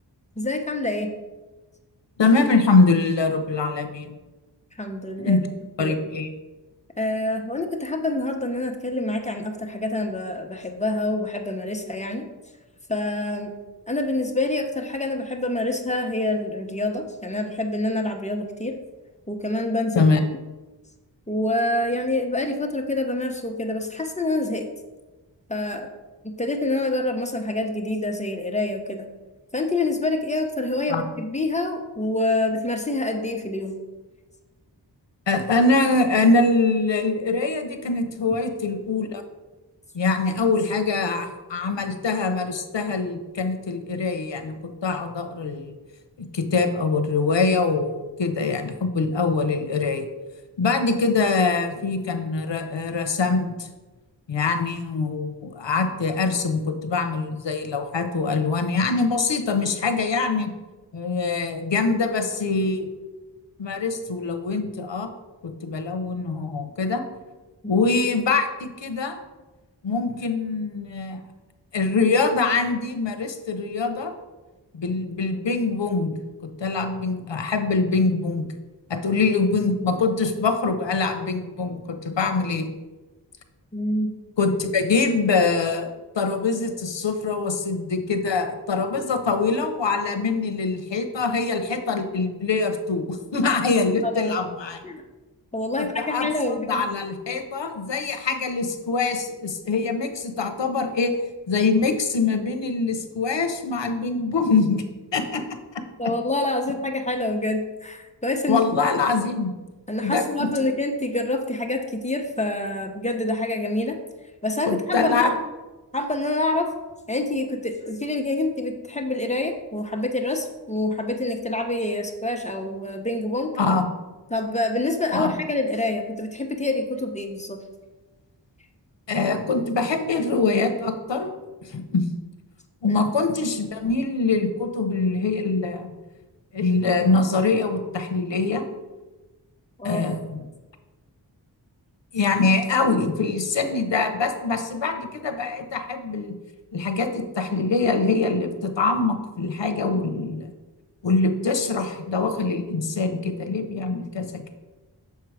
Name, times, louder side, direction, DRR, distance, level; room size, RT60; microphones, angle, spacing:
voice 1, 0.4-1.1 4.8-5.4 5.8-5.9 7.0-12.3 12.9-13.5 13.9-18.7 19.3-20.1 21.3-24.7 25.5-25.9 26.2-29.1 29.5-33.7 67.6-67.9 83.7-84.1 94.0-94.3 94.8-95.0 95.5-96.8 106.0-108.6 109.9-114.0 114.4-115.3 115.9-116.7 117.1-123.6 124.3-127.6 132.9-133.0 139.8-140.0, left 2 dB, 15° left, 3 dB, 0.9 m, -26 dB
voice 2, 2.2-4.1 5.2-5.5 5.8-6.3 19.9-20.2 30.9-31.0 35.3-39.2 39.9-44.5 44.8-45.7 46.3-50.0 50.6-53.7 54.3-60.5 60.9-62.9 63.6-65.1 65.4-67.0 67.7-69.2 69.8-71.2 71.7-74.1 74.7-76.2 76.4-78.5 78.9-82.7 84.4-94.8 95.8-101.1 101.5-104.8 105.1-105.5 108.5-109.5 110.0-110.7 114.7-115.3 123.6-123.9 125.1-125.3 129.1-131.3 131.6-132.1 132.8-135.9 136.5-138.6 139.8-140.4 142.1-146.3 146.7-150.5 151.0-154.5, left 4 dB, 80° left, 7 dB, 0.8 m, -23 dB
6.8 x 4.6 x 4.8 m, 1.2 s
wide cardioid pair, 50°, 43 cm